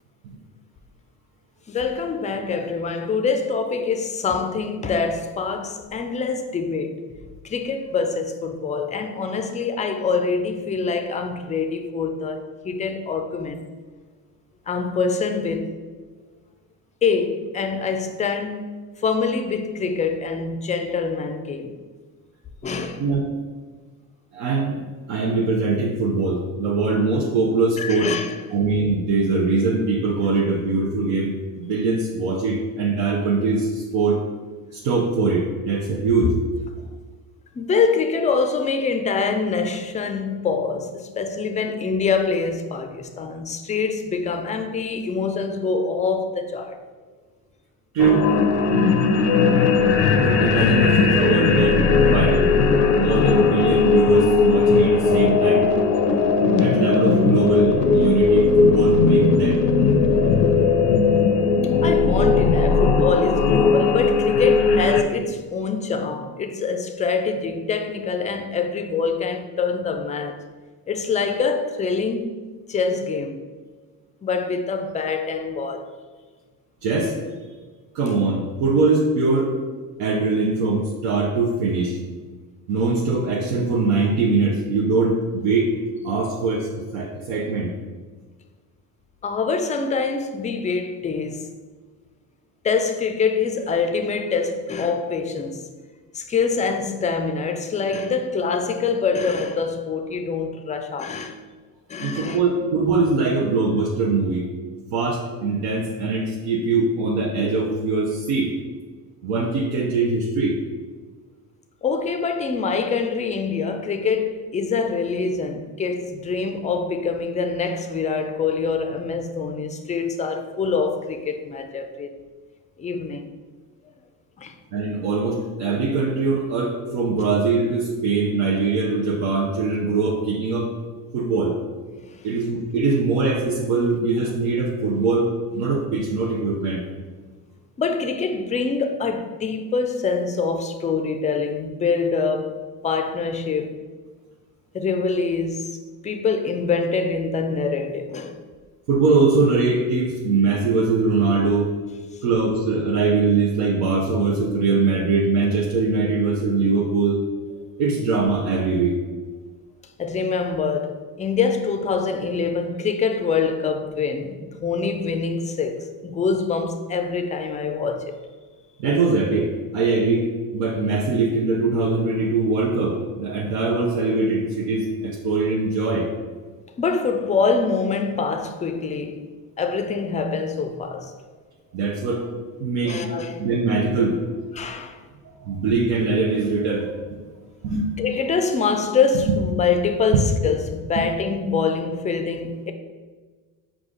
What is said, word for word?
Welcome back, everyone. Today's topic is something that sparks endless debate, cricket versus football. And honestly, I already feel like I'm ready for the heated argument. I'm person with A, and I stand firmly with cricket and gentleman game. And I am representing football, the world's most popular sport. For me, there is a reason people call it a beautiful game. Billions watch it, entire countries sport stop for it. That's a huge. Well, cricket also make entire nation pause, especially when India plays Pakistan. Streets become empty, emotions go off the chart. True. Imagine the FIFA World Cup final, more than a billion viewers watching at the same time. That level of global unity, football brings that. I won't deny football is global, but cricket has its own charm. It's a strategic, technical, and every ball can turn the match. It's like a thrilling chess game, but with a bat and ball. Chess? Come on, football is pure adrenaline from start to finish. Non-stop action for ninety minutes. You don't wait hours for exci- excitement. Hours sometimes we wait days. Test cricket is ultimate test of patience, skills, and stamina. It's like the classical version of the sport you don't rush out. And football, football is like a blockbuster movie, fast, intense, and it's keep you on the edge of your seat. One kick can change history. Okay, but in my country, India, cricket is a religion. Kids dream of becoming the next Virat Kohli or M S Dhoni. Streets are full of cricket match every evening. And in almost every country on earth, from Brazil to Spain, Nigeria to Japan, children grow up kicking up football. It is it is more accessible. You just need a football, not a pitch, not equipment. But cricket bring a deeper sense of storytelling, build up, partnership, rivalries, people invented in the narrative. Football also narratives Messi versus Ronaldo, clubs rivalries like Barca versus Real Madrid, Manchester United versus Liverpool. It's drama every week. Remember India's twenty eleven Cricket World Cup win, Dhoni winning six, goosebumps every time I watch it. That was epic. I agree. But Messi lifted the two thousand twenty-two World Cup. The entire world celebrated, cities exploded in joy. But football moment pass quickly. Everything happens so fast. That's what makes them magical. Blink and legend is written. Cricketers masters multiple skills: batting, bowling, fielding.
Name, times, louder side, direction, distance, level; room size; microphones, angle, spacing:
voice 1, 1.7-7.0 7.4-13.6 14.7-15.8 17.0-18.7 19.0-21.7 22.6-23.0 27.8-28.4 37.5-46.8 61.8-70.4 70.9-72.3 72.7-73.4 74.2-75.9 89.2-91.5 92.6-95.6 96.1-101.4 101.9-102.4 111.8-122.1 122.8-123.2 124.4-124.5 132.1-132.3 137.8-143.7 144.7-148.4 160.0-168.1 176.8-181.1 182.9-183.5 184.5-185.0 188.0-192.7, left 5 dB, 20° left, 0.3 m, -25 dB
voice 2, 24.3-28.1 28.5-34.2 34.7-36.3 47.9-48.2 50.2-51.8 52.1-52.5 52.9-55.7 56.5-59.6 76.8-77.1 77.9-79.5 80.0-82.0 82.7-85.7 86.0-87.7 102.0-104.5 104.9-108.5 109.2-110.6 124.7-130.7 131.1-131.6 132.2-135.3 135.5-136.8 148.9-151.7 152.2-157.2 157.8-159.0 168.8-170.2 170.5-176.1 181.7-182.2 182.6-184.1 185.4-187.2 187.6-188.0 189.3-189.4 190.9-191.0, right 3 dB, 85° right, 0.7 m, -22 dB
sound 1, 48.0-65.0, left 4 dB, 85° left, 0.5 m, -18 dB
4.8 x 2.4 x 3.7 m
supercardioid pair, 80°, 39 cm